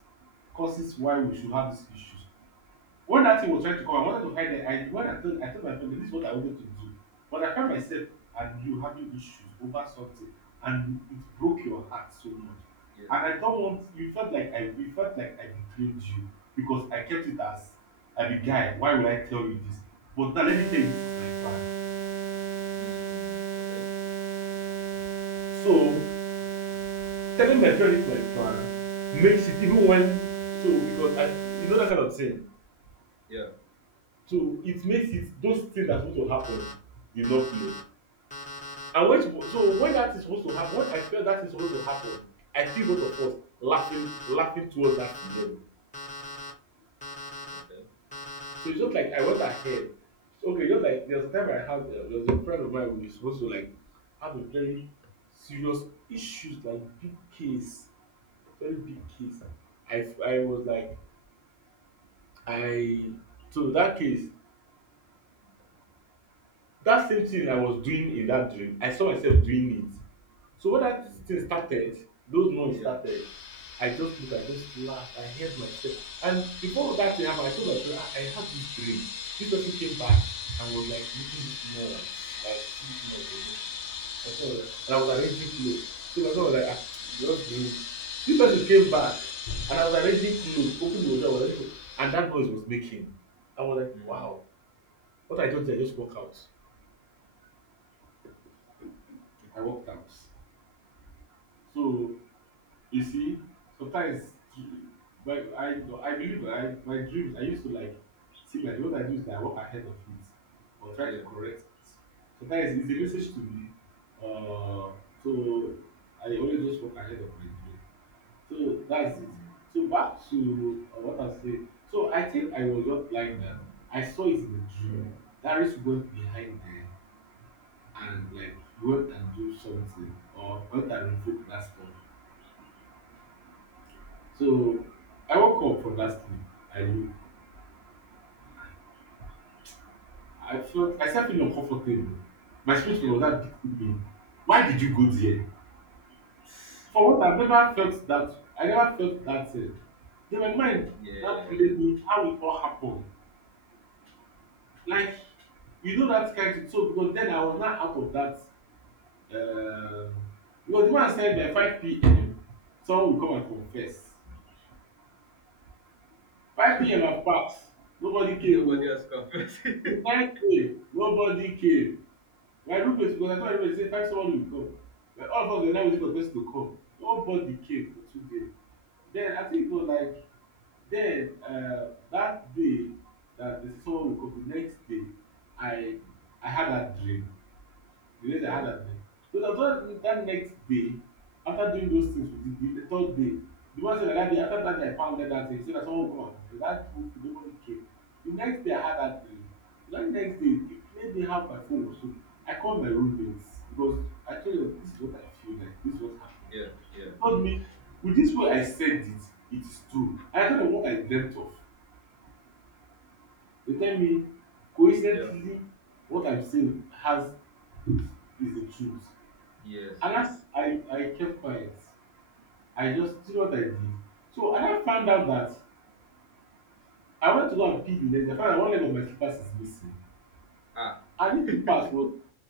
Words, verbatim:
causes why we should have these issues. When that thing was trying to come, I wanted to hide it. I when I told I told my family this is what I wanted to do. But I found myself and you having issues over something and it broke your heart so much. And I don't want you felt like I you felt like I betrayed you because I kept it as I'm a guy. Why would I tell you this? But now let me tell you this is my plan. So telling my friend it's my plan makes it even when so because I you know that kind of thing. Yeah. So it makes it those things that supposed to happen did not play. And when so when that is supposed to happen, when I felt that is supposed to happen, I see both of us laughing, laughing towards that together. Okay. So it's just like I went ahead. So, okay, just like there was a time I had uh, there was a friend of mine who was supposed to like have a very serious issues like big case, very big case. I I was like I so that case that same thing I was doing in that dream, I saw myself doing it. So when that thing started, those noise Yeah. started, I just looked, I just laughed, I heard myself. And before that thing happened, I told my friend, "Ah, I had this dream. This person came back and was like making this noise, like this noise again. I said, and I was arranging clothes. So my friend was like, ah, just dream. This person came back and I was arranging clothes, opening the door, was arranging, and that noise was making. I was like, wow. What I just did, I just walk out. I walked out. So you see, sometimes but I I believe I my dreams I used to like see like what I do is that I walk ahead of it or try to correct it. Sometimes it's a message to me. Uh so I always just walk ahead of my dream. So that's it. So back to uh, what I say. So I think I was just lying there. I saw it in the dream. That is went behind there and like went and do something or went and revoke that stuff. So I woke up from that sleep. I look. I felt I started feeling uncomfortable. My spirit was that beating me. Why did you go there? For what I've never felt that I never felt that thing. Then my mind now Yeah. played me how it all happened. Like you know that kind of so because then I was not out of that uh because the man said by five p m someone will come and confess. five p m have passed. Nobody came. Nobody has confessed. nine came. Nobody came. My roommate because I thought everybody say five someone will come. But all of us were now waiting for the person to come. Nobody came for two days. Then I think it was like then uh, that day that the someone will come the next day I I had that dream. The day I had that dream. So that was that next day after doing those things with the, the third day the one said that, that day after that day I found that that day he said that someone will come and that proof nobody came. The next day I had that dream. That next day it made me have my phone also. I called my roommates because I told them this is what I feel like, this is what happened. Yeah, yeah. They told me with this way I said it, it is true. And I told them what I dreamt of. They tell me Yeah. coincidentally what I'm saying has is the truth. Yes, And yes. as I, I kept quiet, I just did what I did. So and I found out that I went to go and pee the next day. I found out one leg of my slippers is missing. Ah. And this slippers was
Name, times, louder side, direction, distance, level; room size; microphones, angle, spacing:
voice 1, 0.5-2.1 3.1-6.7 7.3-8.0 8.3-9.2 9.6-10.1 10.6-12.5 13.1-15.5 15.8-16.2 16.6-17.6 18.2-19.7 20.2-21.6 25.6-26.1 27.4-28.7 29.1-30.3 30.6-32.4 34.3-36.7 37.1-37.7 38.9-42.2 42.5-43.3 43.6-45.6 48.6-49.9 50.4-53.6 54.2-54.8 55.5-55.8 56.1-57.6 58.6-59.3 59.9-60.8 62.5-63.1 63.6-64.2 66.8-69.9 70.6-71.0 71.3-72.0 72.3-73.2 73.8-75.9 76.2-79.0 79.4-80.2 80.6-82.0 82.4-83.5 84.4-85.8 86.2-86.8 87.1-87.7 88.3-89.2 89.7-91.7 92.0-93.1 93.6-94.4 95.3-96.3 99.5-100.0 101.8-102.1 102.9-103.4 103.8-104.2 104.6-104.8 105.3-107.9 108.5-109.9 110.8-111.5 112.5-113.6 114.2-114.9 115.2-115.8 116.2-117.5 118.5-119.3 119.7-121.6 121.9-123.6 123.9-125.1 125.4-126.8 127.9-128.5 128.8-130.1 130.3-131.2 131.5-131.9 134.4-134.8 135.3-136.4 136.7-137.1 138.6-138.7 140.4-142.2 142.7-143.5 143.8-144.0 144.5-145.4 146.9-149.7 150.3-150.9 151.2-153.0 154.9-155.2 155.8-158.4 159.3-160.1 160.7-162.3 162.9-163.9 166.6-167.5 168.0-168.9 169.8-171.9 172.7-174.7 175.2-176.7 177.0-177.9 178.1-178.4 179.1-180.1 180.9-182.9 183.4-185.1 185.6-185.9 186.4-187.2 188.2-188.8 189.3-191.0 191.5-193.4 193.8-197.8 198.2-199.2 199.9-200.6 201.0-201.9 202.5-203.3 203.8-204.0 204.3-205.7 206.0-206.1 207.2-207.6 208.0-209.2 209.5-209.6 209.9-211.5 213.7-214.3 214.8-215.6 216.1-217.3 217.9-218.0 218.4-219.0 220.0-221.7 222.8-223.9 224.4-225.5 227.2-229.9 231.2-232.1, right 3 dB, 55° right, 0.9 m, -27 dB
sound 1, 20.5-31.9, right 9 dB, 75° right, 0.4 m, -32 dB
voice 2, 22.8-23.9 33.3-33.5 47.5-47.8 65.4-65.5 71.0-71.7 72.7-72.9 75.4-75.7 83.4-83.9 93.9-94.4 98.8-98.9 99.4-99.5 108.3-108.7 111.0-111.3 112.9-113.2 119.1-119.5 122.3-122.5 143.0-143.2 146.4-146.9 150.7-151.7 154.1-154.2 164.2-164.4 166.7-166.9 168.4-170.0 188.4-188.7 204.4-204.6 206.3-207.1 208.9-209.0 215.1-215.3 219.6-220.2 230.7-231.0 231.5-231.8, right 1 dB, 10° right, 1.0 m, -39 dB
Alarm, 36.4-36.7 37.2-37.8 38.3-38.9 39.4-40.0 40.5-41.1 41.6-42.2 42.6-43.2 43.8-44.3 44.8-45.4 45.9-46.5 47.0-47.6 48.1-48.7 49.2-49.8, left 2 dB, 10° left, 0.4 m, -39 dB
sound 2, 73.1-92.2, left 6 dB, 65° left, 0.8 m, -38 dB
3.2 x 2.9 x 2.7 m
omnidirectional pair, 1.4 m